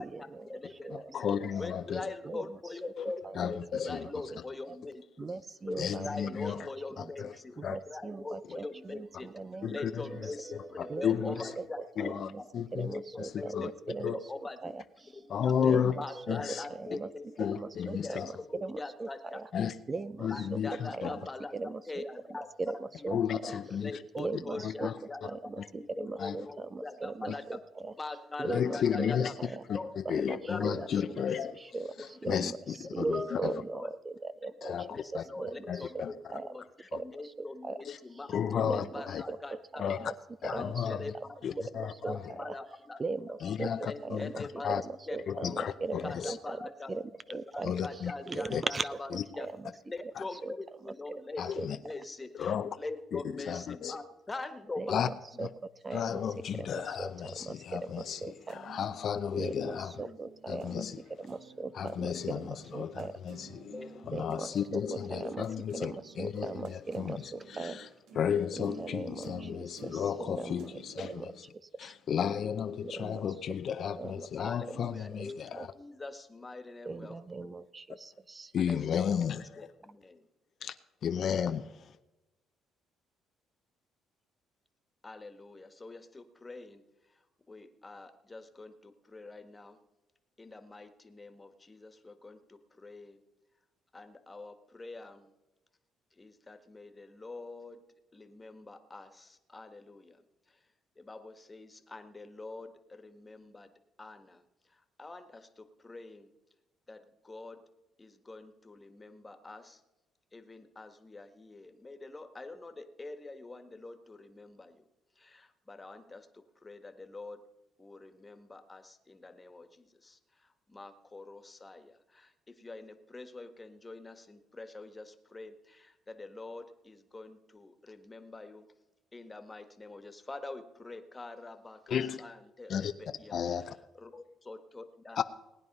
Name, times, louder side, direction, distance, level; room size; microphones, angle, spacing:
voice 1, 0.0-1.2 1.6-5.3 5.6-9.3 9.7-12.4 12.9-13.7 14.0-17.3 17.8-18.2 18.5-19.7 20.2-21.6 21.9-22.5 23.0-23.1 23.5-25.6 25.9-27.6 28.0-31.1 32.0-32.1 32.8-33.4 33.7-33.9 34.9-39.8 40.5-43.3 43.8-44.7 45.1-46.9 47.3-49.5 49.8-54.8 59.3-60.2 63.7-64.6 64.9-65.2 65.5-65.6 74.4-75.4 75.7-77.5 78.6-79.2 79.6-80.3 85.0-86.8 87.5-89.8 90.4-93.2 93.9-95.3 96.1-97.8 98.1-100.2 100.5-100.6 101.0-103.7 104.0-104.4 104.7-106.3 106.9-107.6 108.0-109.8 110.3-114.9 115.2-117.4 117.8-128.7 129.1-133.4 134.0-135.2, left 3 dB, 20° left, 1.5 m, -44 dB
voice 2, 0.9-2.1 3.0-3.1 3.3-4.1 5.8-6.7 7.0-7.3 7.6-7.8 9.6-10.3 10.8-11.5 12.0-13.7 14.0-14.2 15.3-15.9 16.3-16.6 17.4-18.4 19.5-19.7 20.2-21.2 23.1-24.0 24.3-25.3 25.6-25.7 26.2-26.4 28.5-29.3 29.7-31.5 32.0-33.6 34.6-35.3 35.7-36.4 36.9-37.0 37.8-38.0 38.3-39.2 39.8-40.1 40.4-41.1 41.4-42.4 43.4-44.8 45.3-46.4 47.6-48.1 48.5-48.6 49.1-49.2 50.2-50.3 51.4-51.8 52.4-52.8 53.1-54.0 54.9-55.1 55.4-55.5 55.9-60.0 60.5-61.1 61.7-63.8 64.1-67.9 68.1-71.5 71.8-75.7 78.5-79.7 80.6-80.8 81.0-81.9 131.9-132.2 132.7-132.9 133.3-133.8 135.2-135.3, left 8 dB, 60° left, 0.6 m, -33 dB
voice 3, 5.2-6.3 7.6-8.6 8.9-9.9 10.9-11.1 11.6-11.7 12.0-12.1 12.7-14.2 14.6-14.8 15.6-15.8 16.3-16.4 16.8-17.1 17.6-18.3 18.6-19.4 19.9-20.3 20.9-21.1 21.5-22.0 22.7-22.8 23.0-23.2 23.4-23.5 24.1-24.9 25.3-25.4 25.7-27.3 27.8-27.9 28.5-29.1 29.4-29.5 30.1-30.8 31.1-31.2 31.7-31.9 32.2-32.6 32.9-34.7 35.4-35.6 36.3-36.5 36.9-37.0 37.4-37.7 38.6-38.8 39.3-39.4 39.8-40.1 40.5-40.6 42.0-42.2 43.0-43.7 44.0-44.2 45.1-45.5 45.8-46.4 46.9-47.0 47.3-47.7 48.3-48.9 49.4-49.5 50.4-50.5 51.6-51.7 54.8-54.9 55.4-55.5 55.8-56.2 56.7-57.5 58.0-58.6 59.3-60.8 61.3-63.1 64.1-64.5 65.1-65.4 65.7-67.8 68.6-70.7 71.1-71.3 71.8-71.9 72.8-73.2 74.0-74.3 74.7-74.8 75.6-75.7 76.9-78.5, right 3 dB, 30° right, 0.5 m, -38 dB
sound 1, 8.8-8.9 9.2-9.3 9.6-9.7 10.1-11.0 15.8-16.7, right 1 dB, 60° right, 2.2 m, -50 dB
Funky tune, 58.0-60.7 61.0-71.2, right 4 dB, 80° right, 2.2 m, -52 dB
19.0 x 9.5 x 5.4 m
cardioid pair, 85°, 0 cm